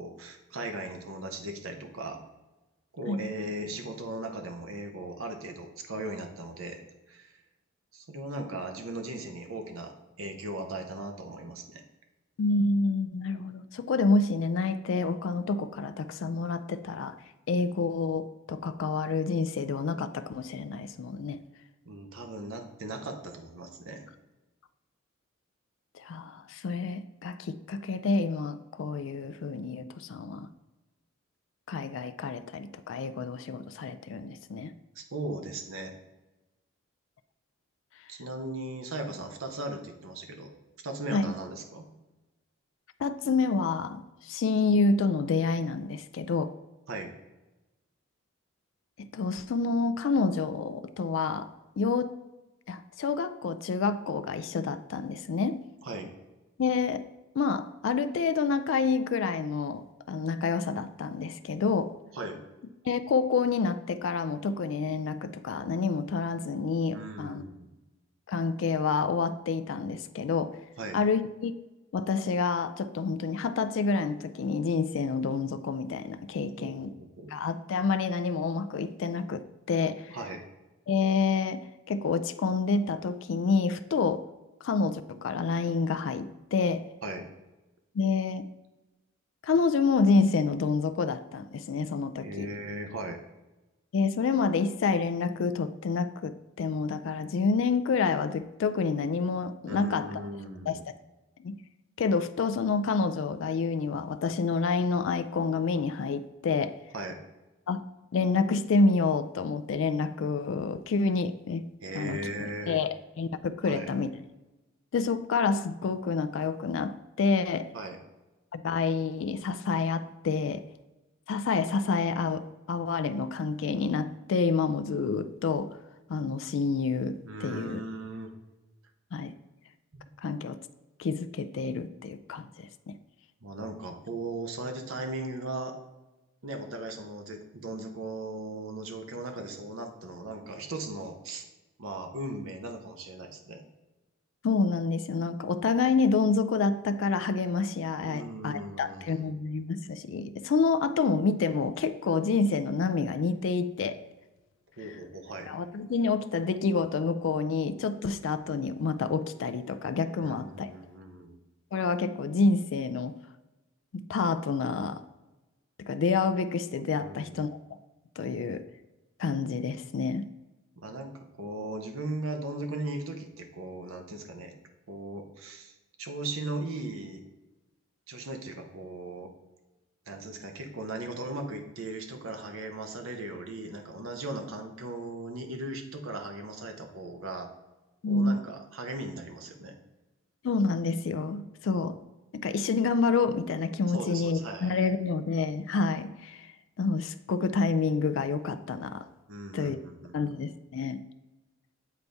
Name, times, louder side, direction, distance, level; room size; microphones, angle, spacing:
voice 1, 0.0-2.2 2.9-6.8 7.1-7.4 7.9-11.8 21.9-24.1 35.0-35.9 38.1-40.5 40.8-41.9 46.9-47.1 55.8-56.1 62.1-62.4 66.9-67.7 70.8-71.0 76.4-76.9 77.2-77.3 80.1-80.4 87.0-87.3 92.2-93.2 99.6-100.8 106.9-107.2 111.8-112.8 113.6-113.9 117.7-118.0 127.3-128.3 129.9-130.1 133.4-135.8 136.4-141.4 141.8-143.6 148.0-149.4 154.8-155.5 160.2-161.4 167.0-167.4 170.8-174.5 174.9-177.2 178.1-179.3 180.1-187.5 188.1-189.8 193.9-194.9 199.3-200.4, right 2 dB, 90° right, 0.9 m, -38 dB
voice 2, 12.4-17.2 17.5-21.4 25.9-30.5 31.7-34.7 41.1-41.3 43.0-46.5 49.0-51.5 51.8-52.2 52.7-55.6 56.6-57.1 57.4-61.9 62.8-67.4 68.3-70.6 70.9-71.5 71.9-76.9 77.3-80.2 80.9-84.2 84.6-86.8 87.9-88.5 89.4-92.5 93.9-100.2 100.7-100.8 101.4-101.6 102.0-106.8 107.7-107.9 108.1-111.7 111.9-114.2 114.9-117.7 118.5-120.6 121.3-125.8 126.1-127.8 129.1-129.4 130.2-130.6 131.0-133.0 144.4-154.0 155.5-160.7 161.7-163.2 163.9-165.0 165.8-167.6 168.2-168.7 169.2-170.3 188.0-188.4 190.4-192.0 192.3-196.5 196.8-199.0 199.5-199.8 200.1-201.1, left 4 dB, 65° left, 0.3 m, -28 dB
8.3 x 4.0 x 3.5 m
head